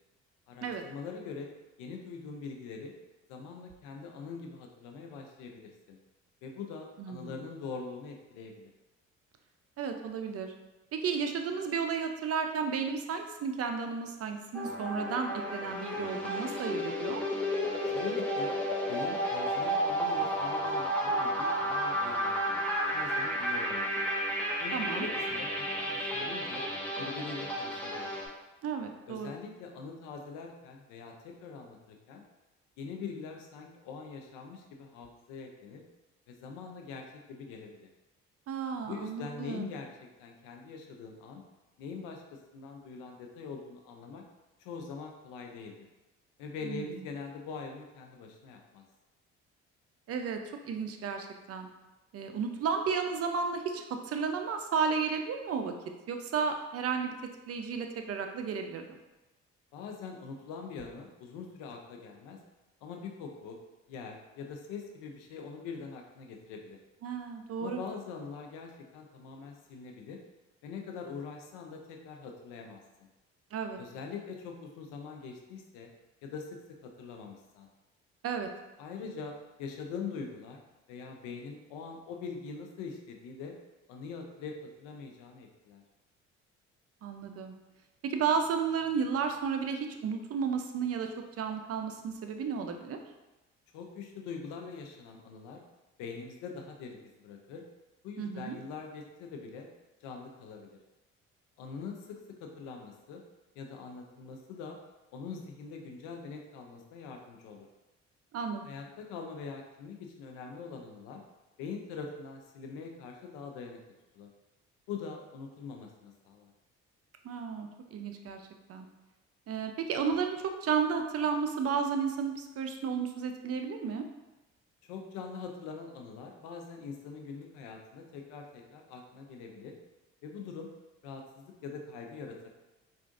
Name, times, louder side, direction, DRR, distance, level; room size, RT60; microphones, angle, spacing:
voice 1, 0.5-1.5 1.8-2.9 3.3-6.0 6.4-8.7 17.8-18.5 18.9-22.6 22.9-23.9 24.6-26.7 27.0-28.1 29.1-32.2 32.8-35.8 36.3-37.9 38.8-39.9 40.2-41.4 41.8-44.2 44.6-45.8 46.4-48.8 59.7-62.4 62.8-63.6 63.9-66.8 67.6-70.2 70.6-73.1 73.8-75.9 76.2-77.7 78.8-80.6 80.9-83.6 83.9-85.8 93.7-95.6 96.0-97.7 98.0-99.7 100.0-100.8 101.6-103.2 103.6-104.8 105.1-107.7 108.6-111.2 111.6-113.8 114.1-114.3 114.9-116.5 124.8-129.7 130.2-130.7 131.0-132.5, left 5 dB, 90° left, 3 dB, 0.6 m, -43 dB
voice 2, 7.0-7.4 9.8-10.5 10.9-17.2 24.7-25.1 28.6-29.3 38.5-39.8 46.6-47.0 50.1-51.7 52.1-55.7 56.1-57.1 57.5-58.9 67.0-67.8 73.5-73.8 78.2-78.5 87.0-87.6 88.0-93.0 98.2-98.6 108.3-108.6 117.2-118.4 118.7-118.9 119.5-124.0, right 6 dB, 50° right, 5 dB, 0.5 m, -33 dB
sound 1, 14.5-28.3, equal, 5° left, 1.0 m, -32 dB
4.5 x 2.5 x 2.5 m, 1.1 s
supercardioid pair, 70°, 31 cm